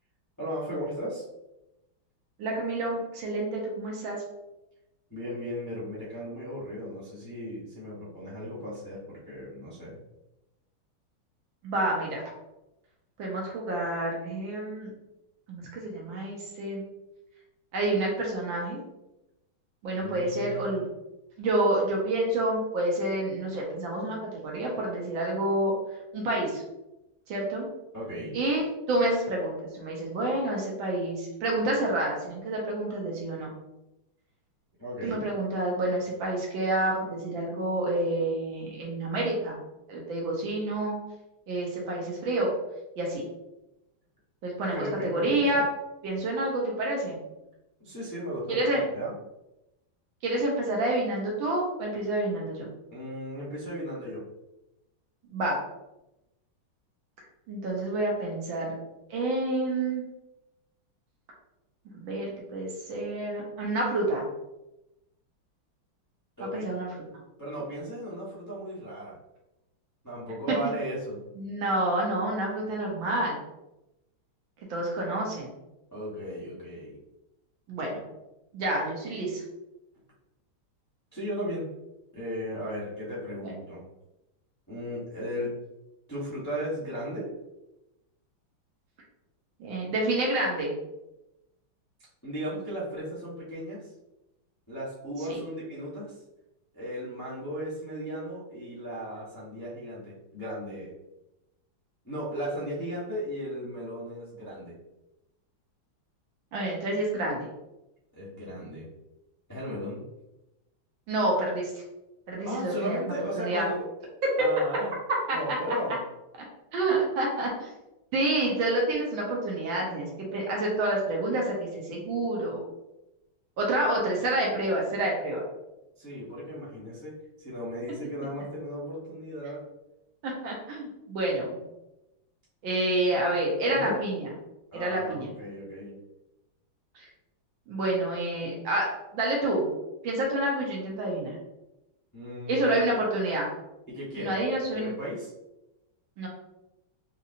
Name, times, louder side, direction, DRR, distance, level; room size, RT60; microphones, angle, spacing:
voice 1, 0.4-1.2 5.1-10.0 20.0-20.6 27.9-28.4 34.8-35.2 44.6-45.6 47.8-49.1 52.9-54.2 66.4-66.7 67.4-69.2 70.0-71.2 75.9-77.0 81.1-81.7 82.1-83.8 84.7-85.5 86.1-87.3 92.2-93.9 94.7-96.1 96.7-100.9 102.0-104.8 108.1-108.9 109.5-110.0 112.4-113.9 114.4-114.9 115.3-116.0 126.0-129.6 133.7-134.0 134.7-135.9 142.1-142.8 143.9-144.4 144.7-145.3, equal, 15° left, -10 dB, 0.6 m, -36 dB
voice 2, 2.4-4.2 11.6-12.2 13.2-14.9 15.5-16.8 17.7-18.8 19.8-20.9 21.4-25.7 26.1-26.6 27.3-27.7 28.3-33.5 35.0-39.6 39.9-41.0 41.5-42.5 43.0-43.2 44.4-45.7 46.0-47.2 48.5-48.8 50.2-52.7 55.3-55.6 57.5-58.7 59.1-60.0 61.9-64.2 66.4-67.0 70.5-70.6 71.4-73.4 74.7-75.5 77.7-78.0 78.5-79.4 83.4-83.6 89.6-90.7 95.3-95.4 106.5-107.5 111.1-111.8 112.3-113.7 115.3-116.0 116.7-117.7 118.1-122.6 123.6-125.4 130.2-131.6 132.6-134.3 134.7-135.3 136.9-137.1 137.7-139.7 140.0-141.4 142.5-143.5 144.2-144.9 146.2-146.3, right 1 dB, 70° right, -2 dB, 1.5 m, -28 dB
3.8 x 2.9 x 2.6 m, 0.93 s
omnidirectional pair, 2.3 m